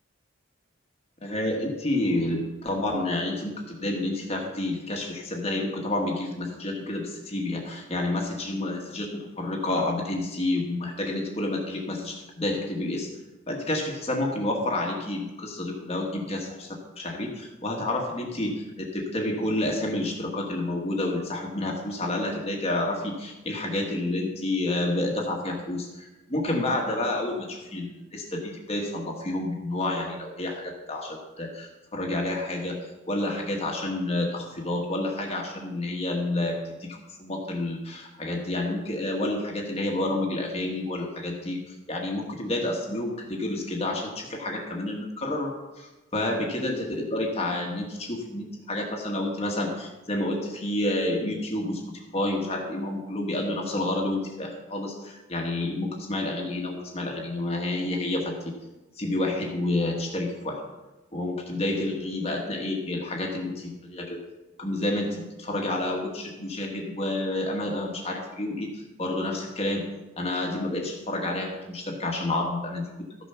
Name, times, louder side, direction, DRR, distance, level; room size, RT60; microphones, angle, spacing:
voice 1, 1.2-13.1 13.5-36.6 36.9-58.3 58.9-60.6 61.1-64.2 64.6-69.8 70.2-72.9, left 1 dB, 35° left, 0 dB, 1.6 m, -29 dB
13.5 x 7.1 x 5.7 m, 1.1 s
head